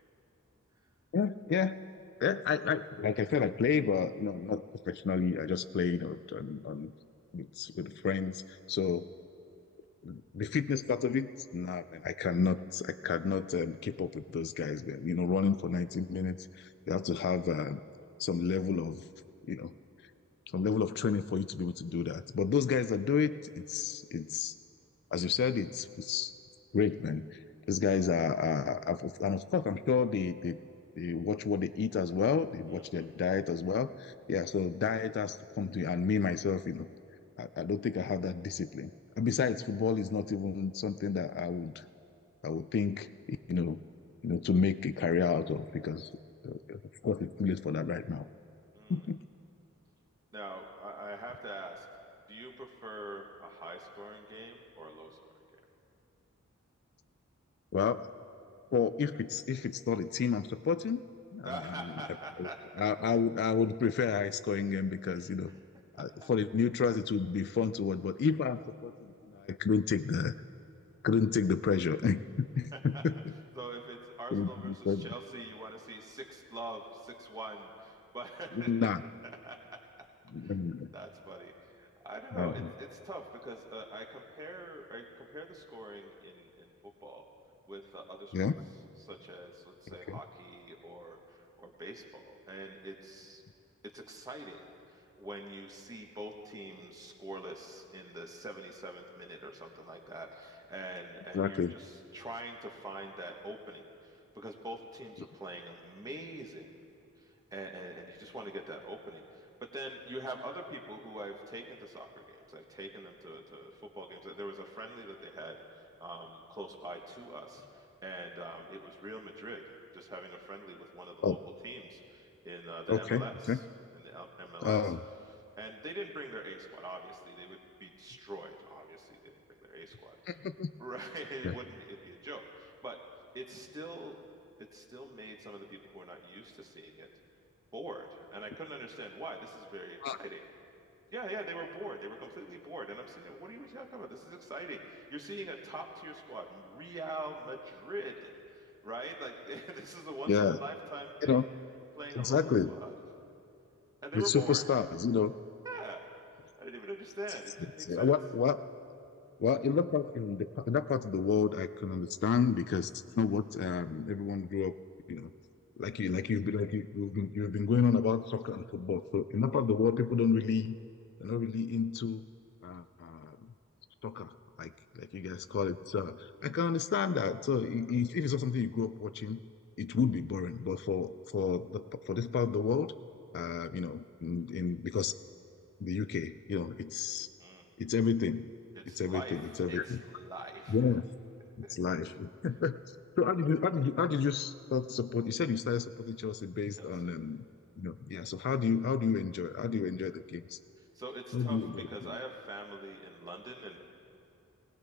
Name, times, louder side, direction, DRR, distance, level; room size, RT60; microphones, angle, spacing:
voice 1, 1.1-1.8 2.2-6.9 7.3-9.1 10.0-17.8 18.2-19.0 19.5-19.7 20.5-24.5 25.1-26.3 26.7-27.4 27.7-30.6 31.0-36.9 37.4-38.9 39.2-41.8 42.4-43.8 44.2-46.1 46.4-48.3 48.9-49.2 57.7-58.0 58.7-61.0 61.3-61.7 62.4-62.5 62.8-65.5 66.0-70.3 71.0-73.3 74.3-75.1 78.5-79.0 80.3-80.9 82.3-82.7 88.3-88.5 90.1-90.2 101.3-101.7 121.2-121.4 122.9-123.6 124.6-125.0 130.3-130.7 131.4-131.5 140.0-140.2 150.3-150.6 151.2-151.4 152.1-152.7 154.1-155.3 157.9-158.6 159.4-164.7 165.1-165.3 165.8-170.8 171.2-172.3 172.6-173.5 174.0-179.4 179.8-182.9 183.3-185.1 185.8-187.3 187.8-188.5 189.0-190.0 190.7-191.0 191.6-192.8 193.2-197.5 197.8-200.6 201.3-202.2, left 6 dB, 50° left, 13 dB, 0.3 m, -31 dB
voice 2, 32.7-33.0 48.7-49.1 50.3-51.9 52.3-55.3 61.4-62.6 65.1-65.3 66.2-66.3 72.7-73.0 73.5-78.9 79.4-79.6 80.4-80.6 80.9-86.7 87.0-87.2 87.7-88.5 89.0-93.4 93.9-106.7 107.2-121.4 121.6-123.6 123.9-124.9 125.6-130.1 130.8-133.0 133.3-134.2 134.7-137.1 137.7-140.4 141.1-151.4 151.9-152.4 152.7-152.9 154.0-154.6 155.6-156.0 156.6-158.1 176.5-176.7 187.4-187.7 188.7-189.3 189.7-190.8 191.6-191.7 196.7-197.0 200.8-201.6 201.9-203.8, right 1 dB, 15° right, 2 dB, 1.3 m, -44 dB
20.0 x 18.5 x 3.6 m, 2.6 s
head